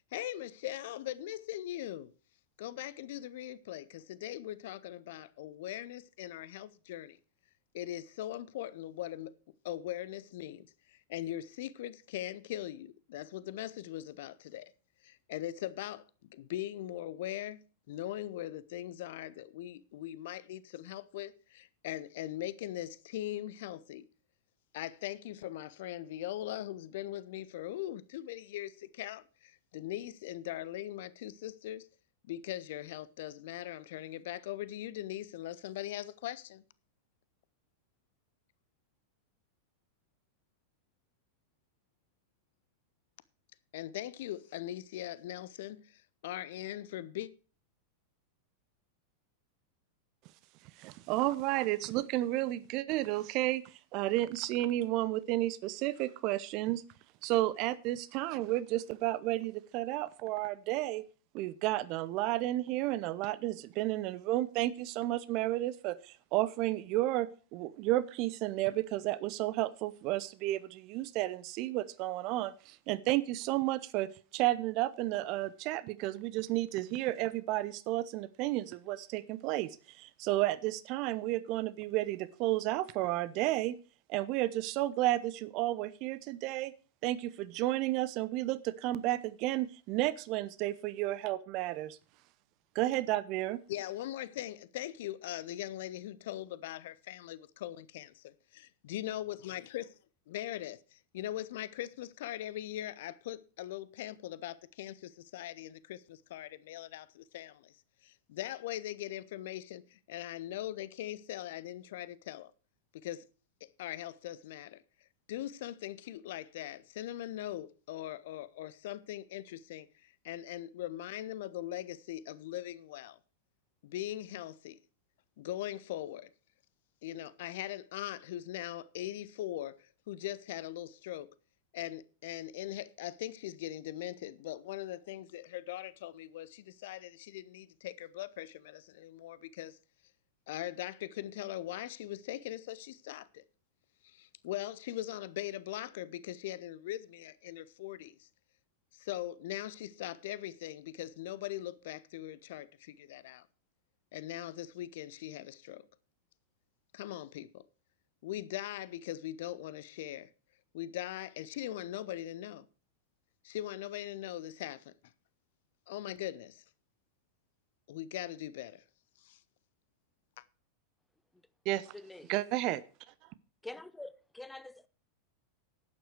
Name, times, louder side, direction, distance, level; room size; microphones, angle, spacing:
voice 1, 0.1-2.1 2.6-7.2 7.7-9.3 9.6-14.7 15.0-24.1 24.7-31.9 32.2-36.6 43.7-47.3 93.7-100.0 100.3-107.8 108.0-112.5 112.9-113.3 113.6-114.8 115.3-123.2 123.8-124.8 125.4-126.3 127.0-131.3 131.7-139.8 140.5-143.4 144.0-148.3 148.9-153.5 154.1-155.9 156.9-157.6 158.2-160.3 160.7-162.7 163.4-164.9 165.9-166.6 167.9-168.8 169.2-169.4 170.4-170.5, left 13 dB, 55° left, 0.6 m, -41 dB
voice 2, 50.8-56.8 57.2-61.0 61.3-83.8 84.1-86.7 87.0-92.0 92.7-93.6 171.6-171.9 172.3-172.8, right 16 dB, 40° right, 0.8 m, -32 dB
voice 3, 171.9-172.3 173.6-174.9, left 2 dB, 5° left, 0.7 m, -46 dB
11.5 x 9.2 x 4.6 m
figure-of-eight pair, 90°, 0 cm